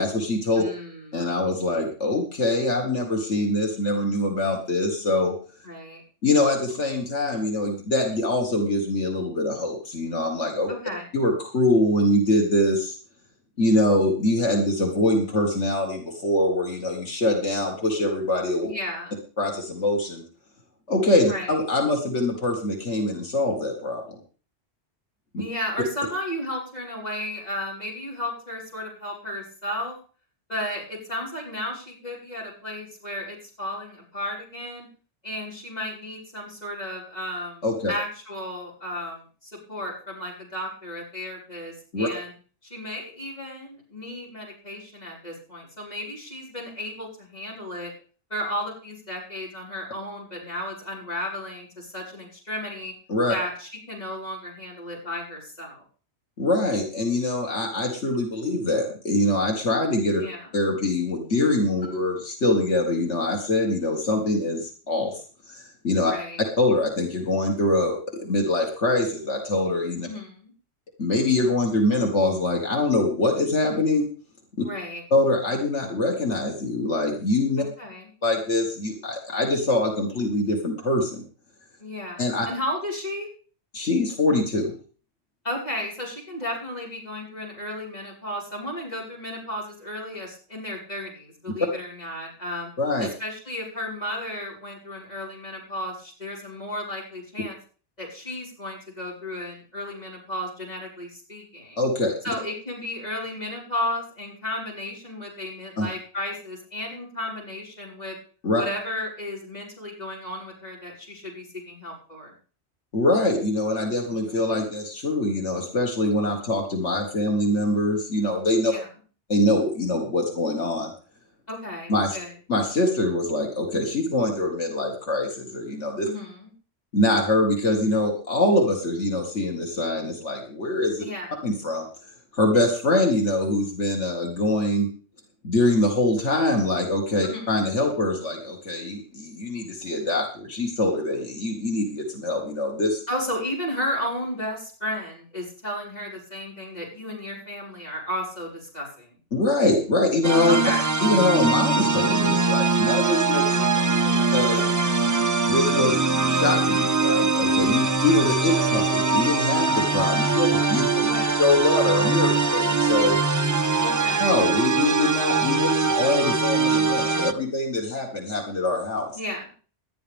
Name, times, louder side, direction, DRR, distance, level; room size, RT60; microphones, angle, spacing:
voice 1, 0.0-0.6 1.1-5.3 6.2-10.7 11.1-13.0 13.6-18.7 19.4-20.2 20.9-24.0 37.6-37.9 41.9-42.1 53.1-53.3 56.4-60.2 60.5-65.1 65.5-66.1 66.6-70.1 71.0-74.1 74.6-74.7 75.1-77.6 78.2-81.2 82.2-82.5 83.7-84.7 92.8-93.1 101.8-102.1 105.8-105.9 108.4-108.6 112.9-118.7 119.3-120.9 121.9-122.2 122.5-126.1 126.9-131.0 131.4-131.9 132.3-134.9 135.4-143.0 149.3-150.6 151.0-153.5 154.3-154.6 155.5-161.0 161.4-163.2 164.2-169.1, left 2 dB, 90° left, 1 dB, 2.5 m, -23 dB
voice 2, 0.6-1.1 5.6-6.0 10.7-11.0 18.6-19.2 21.3-21.5 25.3-30.0 30.5-34.9 35.2-42.3 42.6-47.9 48.3-52.9 53.3-55.8 60.2-60.5 61.8-62.0 66.0-66.4 70.0-70.5 74.6-75.0 77.6-78.1 81.8-83.3 85.4-92.7 93.0-97.5 98.0-101.8 102.2-108.2 108.6-112.3 114.1-114.5 118.7-118.9 121.5-122.3 126.0-126.5 131.0-131.4 137.3-137.6 143.1-149.1 150.5-150.9 153.5-155.0 157.7-158.0 161.0-161.4 163.8-164.4 169.1-169.5, left 1 dB, 35° left, -4 dB, 5.8 m, -34 dB
sound 1, 150.2-167.3, right 4 dB, 20° right, 0.5 m, -22 dB
19.5 x 12.0 x 3.6 m, 0.41 s
omnidirectional pair, 1.2 m